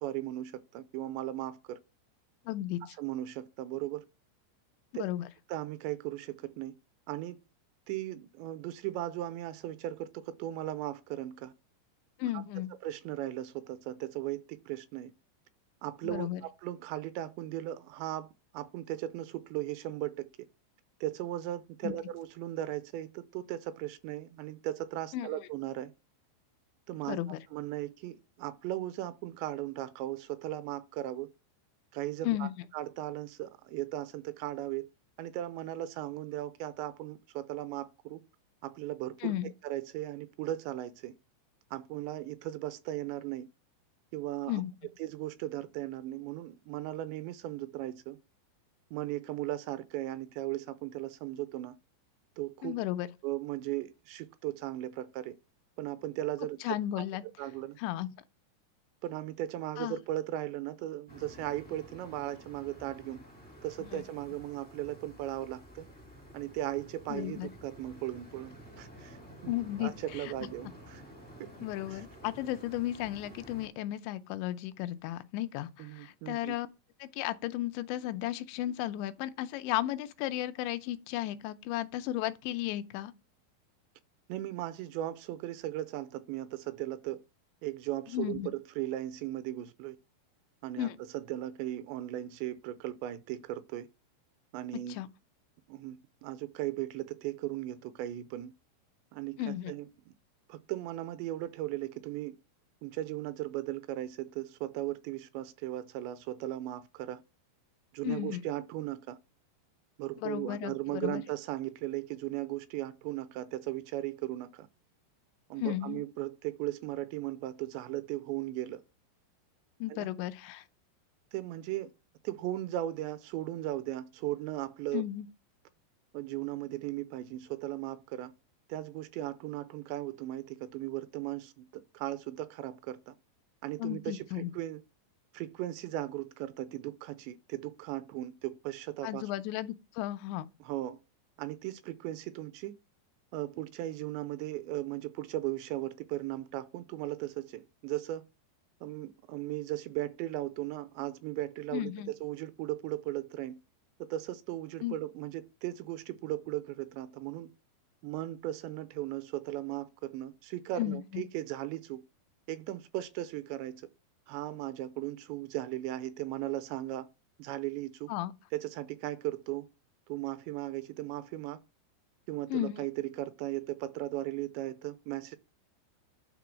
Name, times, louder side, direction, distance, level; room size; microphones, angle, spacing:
voice 1, 0.0-1.8 3.0-4.0 4.9-5.1 5.5-6.8 7.1-7.4 7.9-11.5 12.3-12.4 12.8-15.1 15.8-18.3 18.5-20.3 21.0-25.9 26.9-27.2 27.5-31.3 31.9-34.9 35.2-38.2 38.6-41.2 41.7-43.5 44.1-44.6 45.0-48.2 48.9-51.8 52.4-52.8 53.2-55.4 55.8-57.0 57.4-57.8 59.0-63.2 63.6-65.9 66.3-69.2 69.4-69.5 69.8-71.0 71.4-71.5 71.9-72.0 75.8-76.6 84.3-87.2 87.6-90.0 90.6-93.9 94.5-95.0 95.7-98.5 99.1-99.9 100.5-102.4 102.8-107.2 107.9-109.2 110.0-114.7 115.5-118.8 119.9-120.1 121.3-121.9 122.2-125.0 126.1-128.3 128.7-133.2 133.6-134.8 135.3-139.3 140.6-141.0 141.4-142.7 143.3-148.2 148.8-153.6 154.0-157.5 158.0-162.0 162.5-163.9 164.3-167.1 167.4-168.1 168.5-169.7 170.1-171.6 172.3-175.4, right 14 dB, 85° right, 2.7 m, -37 dB
voice 2, 2.5-3.0 4.9-5.2 12.2-12.7 16.0-16.4 21.8-22.0 25.1-25.3 27.1-27.4 32.2-32.6 39.2-39.5 44.5-44.7 52.6-53.1 56.6-57.2 57.8-58.1 59.8-60.0 63.8-64.0 67.1-67.5 69.5-70.5 71.6-76.7 77.0-83.1 88.1-88.5 90.8-91.0 94.9-95.1 99.4-99.7 108.0-108.4 110.2-111.2 115.6-116.0 119.8-120.6 124.9-125.3 133.8-134.5 139.0-140.5 151.7-152.1 154.8-155.0 160.8-161.2 168.1-168.3 172.5-172.9, left 14 dB, 85° left, 2.8 m, -34 dB
sound 1, 61.1-73.7, right 1 dB, 15° left, 0.3 m, -51 dB
9.4 x 3.7 x 6.1 m
omnidirectional pair, 5.2 m